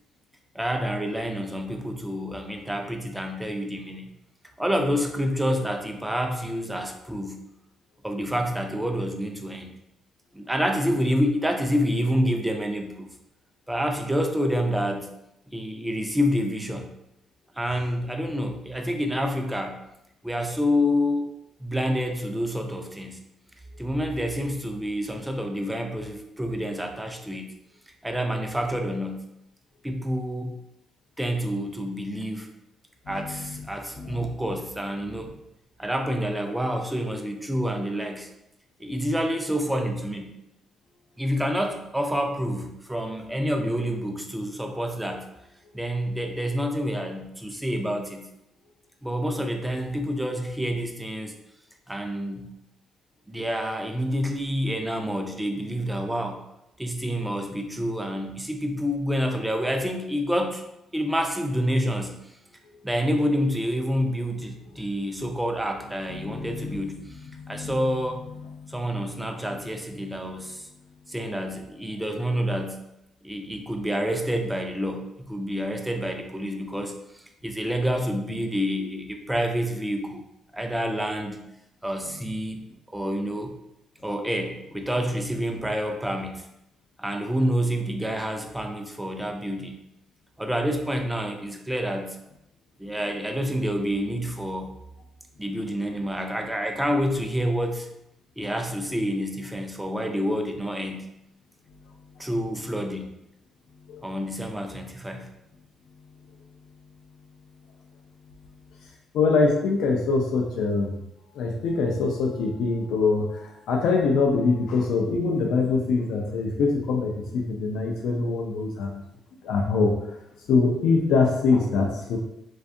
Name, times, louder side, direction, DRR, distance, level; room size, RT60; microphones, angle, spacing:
voice 1, 0.5-4.1 4.6-7.4 8.0-9.7 10.3-13.1 13.7-15.1 15.5-16.9 17.6-19.8 20.2-21.3 21.6-23.2 23.8-27.5 28.0-29.2 29.8-30.5 31.2-32.5 33.1-35.3 35.8-38.3 38.8-40.4 41.2-45.3 45.7-48.2 49.0-51.3 51.9-52.5 53.3-56.4 56.8-60.6 60.9-62.2 62.8-68.2 68.7-70.7 71.1-72.8 73.2-80.2 80.5-81.4 81.8-82.6 82.9-83.5 84.0-86.4 87.0-89.8 90.4-92.2 92.8-94.8 95.4-97.9 98.4-101.1 102.2-103.1 104.0-105.3, equal, 10° right, 3 dB, 0.4 m, -28 dB
voice 2, 66.2-66.7 67.4-67.7 103.9-104.0 109.1-111.0 111.4-119.0 119.4-119.9 120.5-122.2, left 4 dB, 85° left, 0 dB, 0.3 m, -23 dB
2.6 x 2.2 x 2.5 m, 0.83 s
cardioid pair, 90°, 0 cm